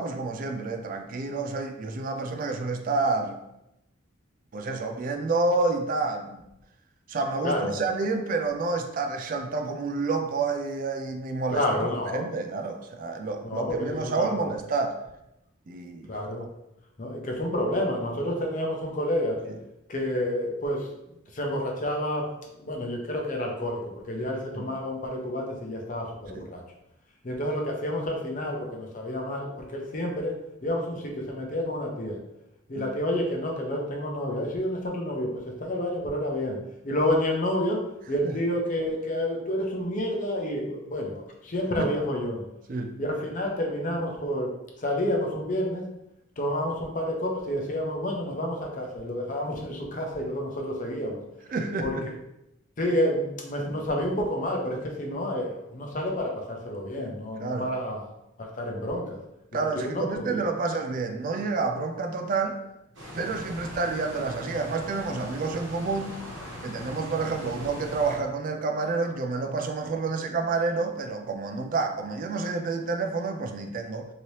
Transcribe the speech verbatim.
Pues como siempre, tranquilo, soy, yo soy una persona que suele estar, pues eso, viendo y tal. O sea, me gusta Claro, salir, pero no estar exaltado como un loco ahí, ahí ni claro, molestando a la no. gente, claro. O sea, lo, lo No, que porque menos eso hago es no. molestar. Y Claro, ¿no? Y que es un problema. Nosotros teníamos un colega sí, que, pues, se emborrachaba, bueno, yo creo que era alcohólico, porque ya él se tomaba un par de cubatas y ya estaba súper sí, borracho. Y entonces lo que hacíamos al final, porque nos sabía mal, porque él siempre, íbamos a un sitio y se metía con una tía. Y la tía, oye, que no, que no tengo novia. Y sí, ¿dónde está tu novio? Pues está en el baño, pero ahora bien. Y luego venía el novio y el tío que, que tú eres un mierda y, bueno, siempre había follón. sí. Y al final terminamos por, salíamos un viernes, tomábamos un par de copas y decíamos, bueno, nos vamos a casa. Y lo dejábamos en su casa y luego nosotros seguíamos. Porque, sí, eh, me- nos sabía un poco mal, pero es que si no, eh, uno sale para pasárselo bien, no, no Claro. para, para estar en broncas. ¿Me Claro, si con este te explico? lo pasas bien, no llega a bronca total, pero siempre está liándolas así. Además tenemos amigos en común, que tenemos por ejemplo uno que trabaja con el camarero, yo me lo paso mejor con ese camarero, pero como nunca, como yo no sé de pedir teléfono, pues ni tengo.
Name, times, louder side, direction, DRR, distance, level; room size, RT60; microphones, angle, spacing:
voice 1, 0.0-3.4 4.5-6.4 7.1-15.0 15.7-16.1 19.4-19.6 24.5-24.7 26.3-26.5 32.8-32.9 38.2-38.4 41.8-41.9 42.7-43.0 51.5-52.1 53.7-53.8 57.4-57.7 59.5-62.6 63.1-66.2 66.6-74.1, right 3 dB, 45° right, 5 dB, 0.3 m, -29 dB
voice 2, 7.4-7.8 11.5-12.3 13.4-14.4 16.1-16.5 17.0-19.4 19.9-20.9 21.3-22.2 22.6-26.6 27.2-30.3 30.6-32.2 32.7-36.6 36.8-37.8 38.1-42.4 43.0-44.5 44.8-45.9 46.4-51.2 51.8-51.9 52.8-58.1 58.4-59.2 59.5-60.4, left 1 dB, 40° left, 0 dB, 0.6 m, -29 dB
Open field winds summer ambience, 62.9-68.2, equal, 70° right, 1.2 m, -40 dB
3.1 x 2.8 x 2.8 m, 0.87 s
head